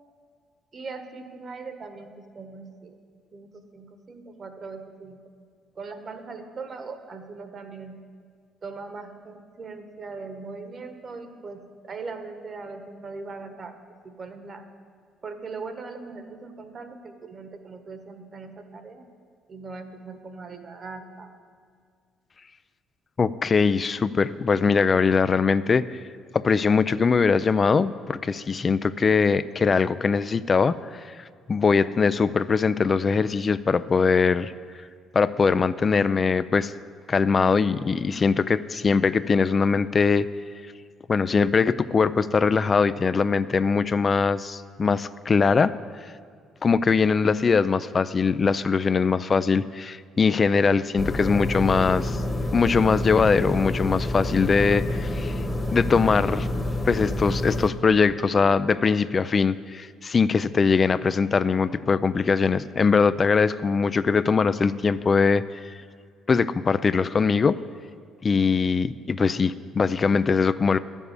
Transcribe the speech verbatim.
Y así sin aire también sostengo así, cinco, cinco, cinco, cuatro veces cinco. Con las manos al estómago, así uno también toma más conciencia del movimiento y pues ahí la mente a veces no divaga tanto. Si pones la, porque lo bueno de los ejercicios constantes es que tu mente, como tú decías, está en esa tarea y no va a empezar como a divagar tanto. Ok, súper. Pues mira, Gabriela, realmente aprecio mucho que me hubieras llamado porque sí siento que, que era algo que necesitaba. Voy a tener súper presentes los ejercicios para poder, para poder mantenerme pues calmado y, y- y siento que siempre que tienes una mente, bueno, siempre que tu cuerpo está relajado y tienes la mente mucho más, más clara, como que vienen las ideas más fácil, las soluciones más fácil y en general siento que es mucho más, mucho más llevadero, mucho más fácil de, de tomar pues estos, estos proyectos a- de principio a fin sin que se te lleguen a presentar ningún tipo de complicaciones. En verdad te agradezco mucho que te tomaras el tiempo de, pues, de compartirlos conmigo y, y pues sí, básicamente es eso como el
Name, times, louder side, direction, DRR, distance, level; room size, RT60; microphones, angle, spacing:
voice 1, 0.7-3.0 3.3-5.2 5.7-8.0 8.6-11.6 11.8-13.7 14.0-14.6 15.2-19.1 19.5-21.3, right 4 dB, 45° right, 7 dB, 1.5 m, -40 dB
voice 2, 23.2-26.0 26.3-31.1 31.5-34.5 35.1-36.7 37.1-40.3 41.1-45.7 46.6-52.2 52.5-55.3 55.7-56.5 56.8-65.7 66.3-67.6 68.2-70.8, left 5 dB, 40° left, 14 dB, 0.4 m, -21 dB
sound 1, 51.0-57.7, left 1 dB, 25° left, 1.2 m, -28 dB
11.5 x 7.2 x 8.2 m, 2.1 s
supercardioid pair, 65°, 0 cm